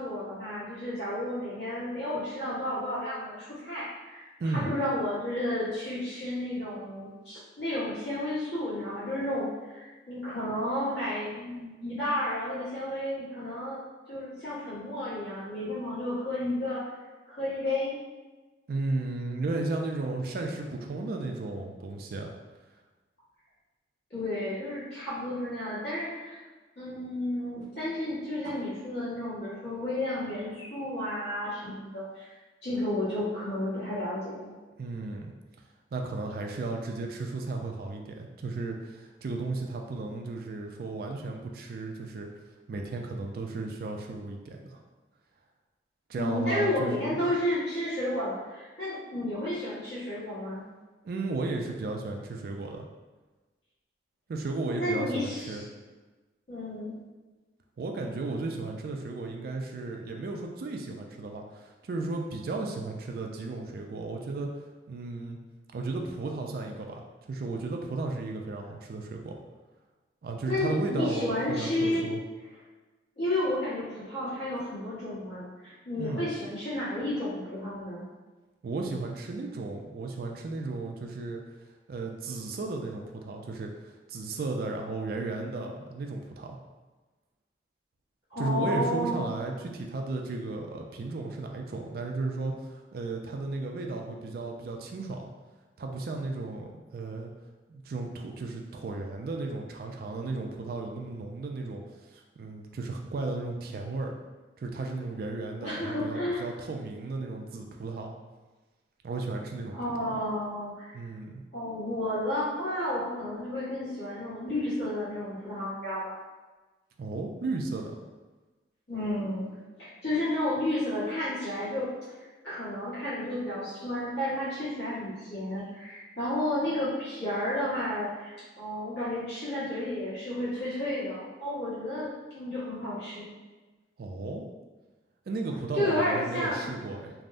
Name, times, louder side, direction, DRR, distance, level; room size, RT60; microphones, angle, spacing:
voice 1, 0.0-4.3 4.5-13.8 14.1-16.8 17.3-18.0 24.1-26.4 26.8-32.3 32.6-34.5 46.1-50.6 54.8-55.6 56.5-56.9 70.5-72.0 73.2-78.0 88.3-89.2 105.6-106.4 109.7-111.0 111.5-116.1 118.9-119.5 119.8-121.9 122.4-133.3 135.8-136.7, left 1 dB, 65° left, -13 dB, 1.4 m, -32 dB
voice 2, 4.4-4.7 18.7-22.3 34.8-35.3 35.9-42.3 42.7-44.8 46.1-47.2 51.0-52.8 54.3-55.6 57.8-64.5 64.9-65.4 65.7-69.4 70.2-72.2 76.0-76.3 78.6-81.4 81.9-83.7 84.1-86.6 88.4-95.3 95.8-97.3 97.7-101.8 102.1-104.2 104.6-108.1 109.0-109.8 110.1-110.2 110.9-111.4 117.0-117.9 134.0-134.5 135.3-137.1, right 3 dB, 50° right, 2 dB, 0.3 m, -34 dB
3.4 x 2.0 x 2.5 m, 1.2 s
head